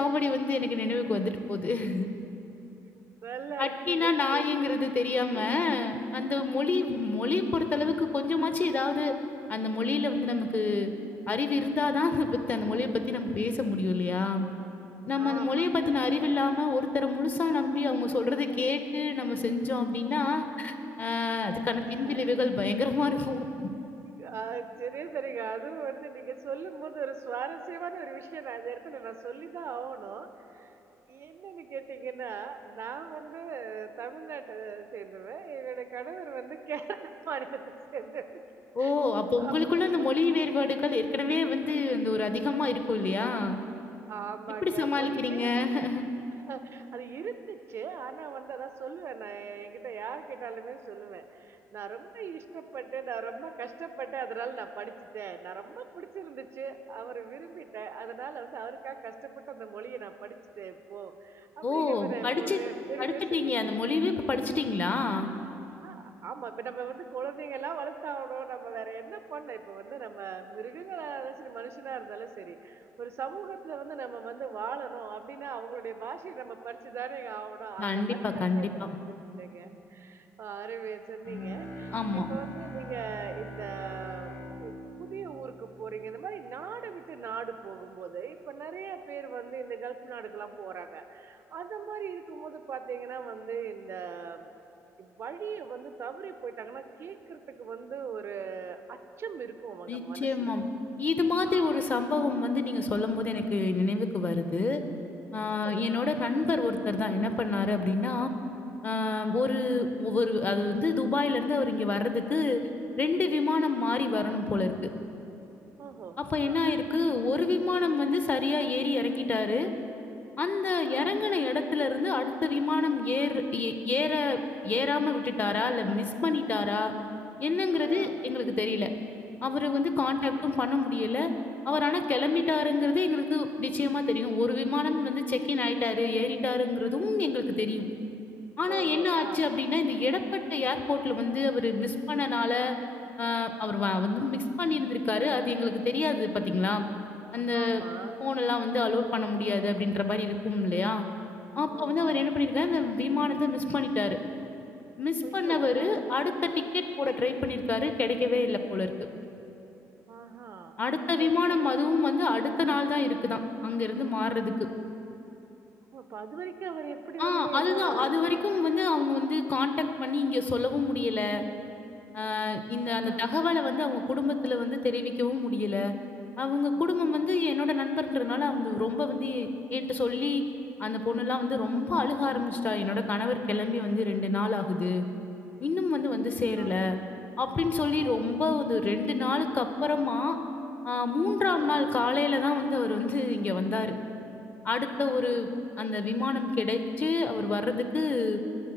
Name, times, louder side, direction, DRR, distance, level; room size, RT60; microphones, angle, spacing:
voice 1, 0.0-2.1 3.6-9.2 9.5-10.9 11.3-14.5 15.1-23.5 38.7-43.6 44.5-46.1 61.6-62.6 63.0-65.3 77.8-78.9 81.9-82.3 99.9-100.6 101.0-104.8 105.3-108.3 108.8-112.6 113.0-114.9 116.2-119.7 120.4-126.9 127.4-128.9 129.4-131.3 131.7-137.9 138.6-142.8 143.2-146.9 147.3-147.8 148.2-151.1 151.6-154.2 155.0-158.9 160.8-164.7 167.2-171.4 172.1-175.9 176.4-180.4 180.8-185.0 185.6-187.0 187.4-190.4 190.8-194.0 194.6-195.5 195.8-198.4, left 3 dB, 30° left, 8 dB, 0.5 m, -28 dB
voice 2, 2.8-4.5 5.3-5.5 6.6-6.8 15.2-16.0 21.9-22.4 24.2-30.7 31.1-38.4 38.8-38.9 39.4-39.6 40.0-40.1 44.1-45.8 46.5-63.5 65.8-78.9 79.4-94.5 95.0-100.5 101.4-101.8 105.6-106.0 115.8-116.7 120.8-121.2 127.8-128.3 130.2-130.6 138.7-139.5 147.5-148.1 151.7-152.3 155.2-156.0 160.1-161.8 165.9-168.5 173.0-173.3 177.1-177.2 186.6-186.8 187.9-188.2 191.4-191.8 195.3-195.4, right 6 dB, 45° right, 10 dB, 0.4 m, -39 dB
Bowed string instrument, 81.2-86.4, equal, 50° left, 1.1 m, -42 dB
10.5 x 4.3 x 7.8 m, 2.9 s
cardioid pair, 145°, 6 cm